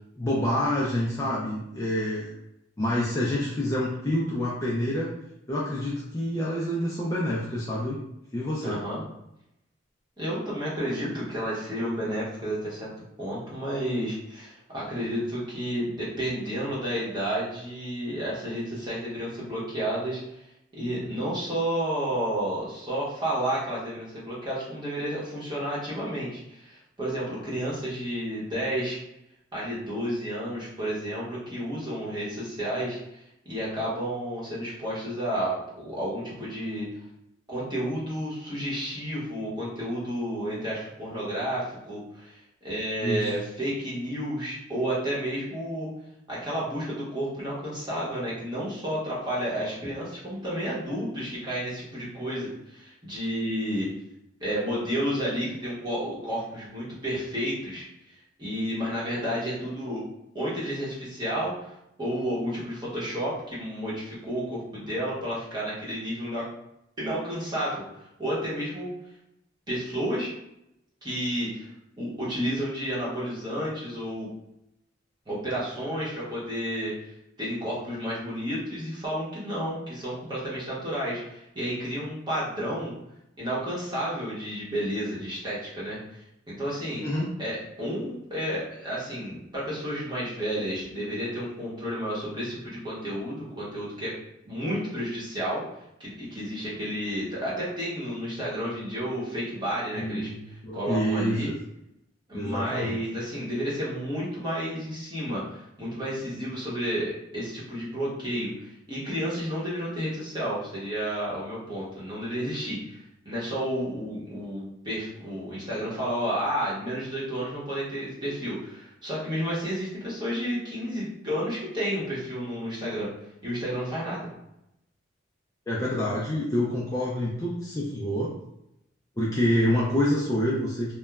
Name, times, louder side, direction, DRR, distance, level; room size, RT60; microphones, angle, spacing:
voice 1, 0.2-2.3 2.8-5.1 5.5-8.0 8.3-8.8 43.0-43.3 87.0-87.3 100.0-101.4 102.3-102.9 125.7-128.3 129.2-130.9, left 1 dB, 15° left, -5 dB, 0.3 m, -27 dB
voice 2, 8.6-9.0 10.2-12.9 13.2-20.4 20.7-29.0 29.5-36.9 37.5-45.9 46.3-53.9 54.4-57.8 58.4-60.0 60.3-66.4 67.0-67.8 68.2-68.9 69.7-70.3 71.0-71.7 72.0-74.3 75.3-77.1 77.4-82.9 83.4-87.0 87.4-94.2 94.4-95.6 96.0-101.5 102.3-123.1 123.4-124.3, equal, 20° right, -7 dB, 0.9 m, -31 dB
2.9 x 2.2 x 2.3 m, 0.83 s
head